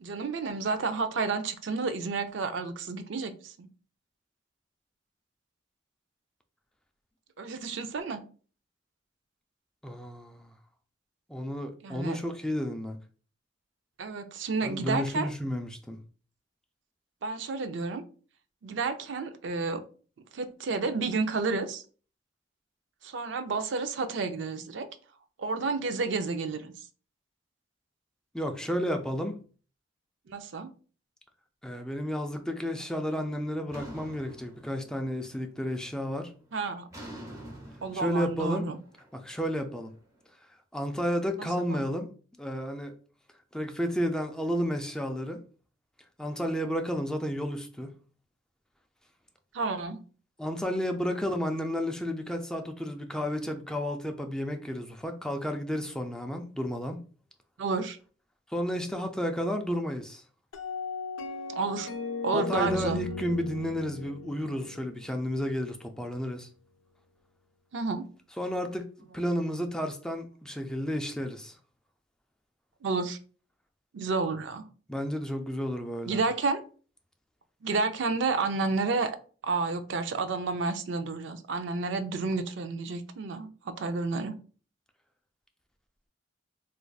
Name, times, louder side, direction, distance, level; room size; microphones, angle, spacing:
voice 1, 0.0-3.7 7.4-8.2 11.8-12.2 14.0-15.3 17.2-18.0 18.6-19.8 20.3-21.8 23.0-24.9 25.4-26.7 30.3-30.7 36.5-36.9 37.8-38.8 41.4-41.8 49.5-50.0 57.6-58.0 61.5-61.9 62.2-63.0 67.7-68.1 72.8-73.2 73.9-74.6 76.1-76.6 77.6-79.2 79.4-84.3, right 4 dB, 65° right, 0.4 m, -30 dB
voice 2, 9.8-10.5 11.3-13.0 14.6-16.0 28.3-29.4 31.6-36.3 37.9-38.7 39.1-39.9 40.7-42.1 42.4-42.9 43.5-45.4 46.2-47.9 50.4-57.0 58.5-60.2 62.3-66.5 68.4-68.9 69.1-71.6 74.9-76.2, equal, 5° left, 0.3 m, -32 dB
sound 1, 33.7-35.3 35.6-36.0 36.9-40.0, right 1 dB, 20° right, 0.8 m, -46 dB
sound 2, 60.5-65.7, left 4 dB, 75° left, 0.5 m, -38 dB
4.4 x 2.5 x 2.3 m
head